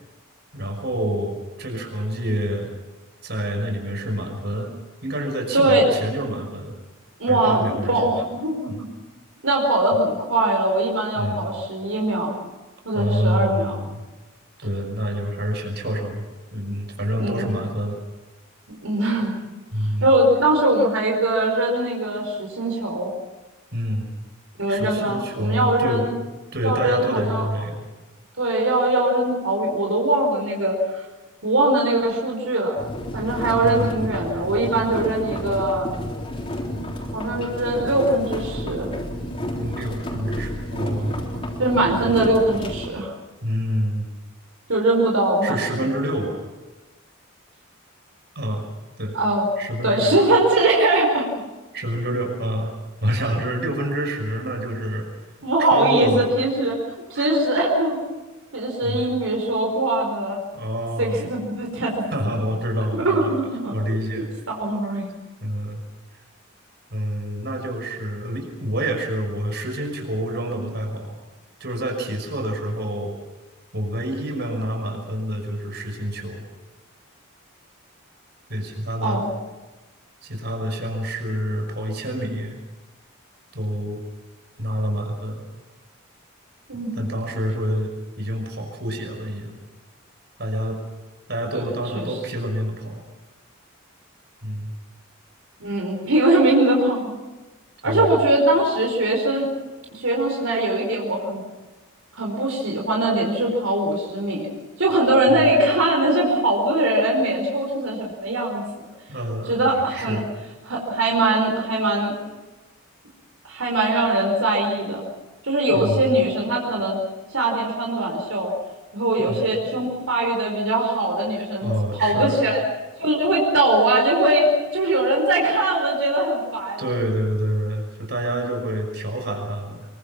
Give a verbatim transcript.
然后这个成绩在那里面是满分，应该是在七百以前对，就是满分，还是八哇，秒之前？跑，那跑得很快了。我一般要跑十一秒或者十二哦，秒。对，那你们还是选跳绳儿，嗯，反正都是满嗯分。嗯，然后当时我们还有一个扔那个实心球，嗯，你们扔吗？实心球，我们要对，扔，对，要扔，大家都得好像。用这个。对，要要扔好远，我都忘了那个，我忘了那个数据了。反正还要扔挺远的，我一般就扔一个，好像是扔六分之十，六分之十，哦，就是满分的六分之十，嗯，就扔不到是十分之满分。六吗？啊，对，哦，对，十分之十分之六。十分之六，啊，我想是六分之十，那就是不超好意思，过。平时平时平时英语说话的 six 哦，哈哈，我知道，我知道，我理解。sorry。嗯嗯，那就是我也是，我实心球扔的不太好，就是在体测的时候，我唯一没有拿满分的就是实心球。对，其他的哦，其他的像是跑一千米都拿了满分，但当嗯，时是已经跑哭血了，已经，大家大家都对，当时都确实，拼了命的跑。嗯，嗯，拼了命的跑。而且我觉对，得当时学生学生时代有一点我很很不喜欢的点就是跑五十米，就很多人那里嗯，看那些跑步的人脸抽搐成什么样子，觉得呃，很是，很还蛮还蛮还蛮让人在意的。就是有些女嗯生她可能夏天穿短袖，然后有些嗯，胸部发育的比较好的女生哦，跑步起是，来就是会抖啊，就会就是有人在看，我觉得很烦。对对对对，就大家就会调侃他们。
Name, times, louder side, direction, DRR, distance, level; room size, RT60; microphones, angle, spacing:
voice 1, 0.5-2.7 3.2-4.8 5.0-6.7 7.3-8.2 8.7-8.8 11.1-11.5 12.9-14.0 14.6-18.0 19.7-20.1 23.7-24.1 24.7-26.1 26.5-27.9 33.6-33.9 39.6-41.4 42.0-42.1 43.4-44.1 45.4-46.4 48.3-48.6 49.0-49.2 49.6-50.2 51.7-52.7 53.0-55.1 55.6-56.3 57.1-57.3 58.8-59.0 60.5-61.3 62.1-63.3 63.7-64.3 65.4-65.8 66.9-71.1 71.6-73.2 73.7-76.4 78.5-79.3 80.2-82.6 83.5-84.0 84.6-85.4 86.7-89.6 90.4-90.8 91.3-93.0 94.4-94.7 97.8-98.1 105.3-105.5 109.1-110.3 115.7-116.1 119.2-119.5 121.6-122.4 126.8-129.9, equal, 50° right, 3 dB, 5.8 m, -27 dB
voice 2, 5.5-5.9 7.2-8.9 9.4-12.3 12.8-13.7 17.2-17.5 18.7-19.3 20.0-23.1 24.6-26.1 26.6-27.4 28.4-30.7 31.4-32.9 33.1-35.9 37.1-38.9 41.6-43.1 44.7-45.6 49.1-49.5 49.8-51.3 55.4-56.8 57.1-58.0 58.5-60.4 61.0-62.0 63.0-64.0 64.5-65.1 79.0-79.3 86.7-86.9 91.5-91.6 91.9-92.1 95.6-97.1 97.8-99.5 99.9-101.4 102.2-104.5 104.8-108.6 109.5-110.2 110.7-112.1 113.5-115.0 115.4-117.0 117.3-118.5 118.9-121.7 122.0-122.6 123.0-126.8, right 1 dB, 75° right, 0 dB, 4.6 m, -21 dB
sound 1, 32.8-42.9, equal, 25° left, 3.9 m, -31 dB
25.0 x 23.5 x 6.1 m, 1.2 s
head